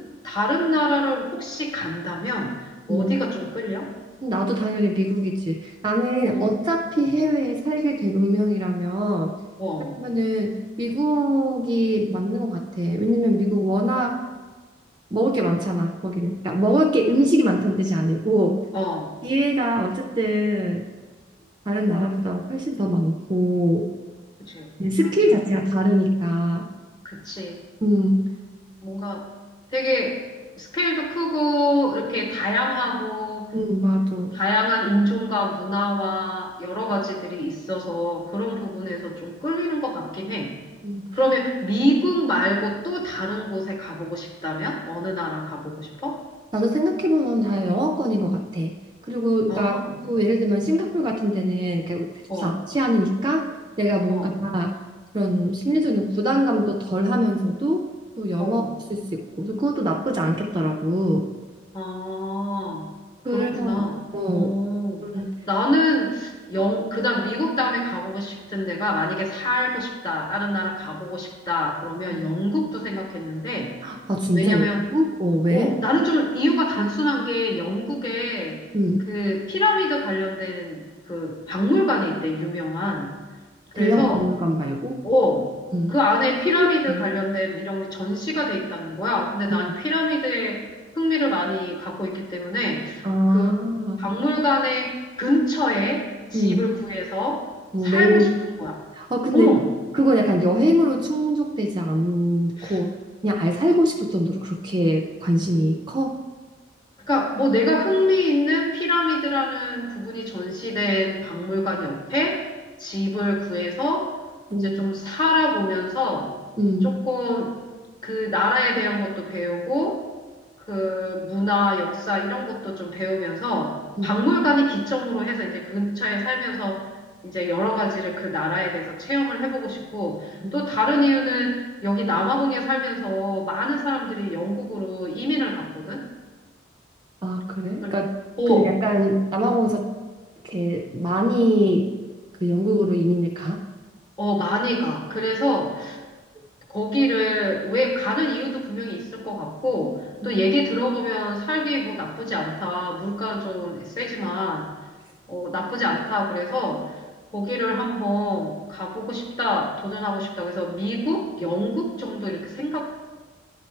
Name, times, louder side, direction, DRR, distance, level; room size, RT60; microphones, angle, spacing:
voice 1, 0.2-2.5 2.9-3.9 6.3-6.6 7.0-7.1 9.6-10.0 18.7-19.1 24.5-24.7 25.0-25.1 27.0-27.6 28.8-29.2 29.7-30.1 30.6-33.5 34.3-40.5 41.2-46.2 49.5-49.9 52.3-52.6 54.1-54.3 58.4-58.7 61.7-62.8 63.3-63.9 64.3-65.0 65.4-73.7 74.3-74.8 75.5-78.6 79.1-83.1 83.8-84.2 85.0-85.5 85.9-90.6 90.9-93.1 93.3-93.5 94.0-97.4 97.8-98.3 98.6-98.8 99.3-99.6 102.6-102.8 107.1-112.4 112.8-114.1 114.6-116.3 116.8-117.5 118.0-120.0 120.7-123.8 124.0-126.8 127.2-136.0 137.8-138.0 138.4-138.7 144.2-146.0 146.7-154.6 155.3-156.9 157.3-162.8, left 1 dB, 25° left, 1 dB, 1.0 m, -25 dB
voice 2, 4.2-9.4 10.0-14.1 15.1-18.6 19.2-20.8 21.7-23.9 24.8-26.7 27.8-28.3 33.5-34.4 40.8-41.0 46.5-48.7 49.1-49.8 50.0-52.1 52.4-53.5 53.8-54.7 55.1-57.9 58.2-58.6 58.9-61.3 63.2-63.8 64.1-64.5 65.0-65.3 72.1-72.2 73.8-75.8 78.7-79.0 83.7-85.0 85.7-86.0 86.5-87.0 93.0-94.0 96.3-96.7 97.7-98.4 98.9-99.6 99.9-102.9 103.2-106.1 114.5-114.8 116.6-117.0 124.0-124.1 130.4-130.5 137.2-138.0 138.5-139.9 140.4-141.9 142.4-143.6, equal, 25° right, 2 dB, 0.5 m, -22 dB
11.0 x 4.4 x 3.2 m, 1.3 s
head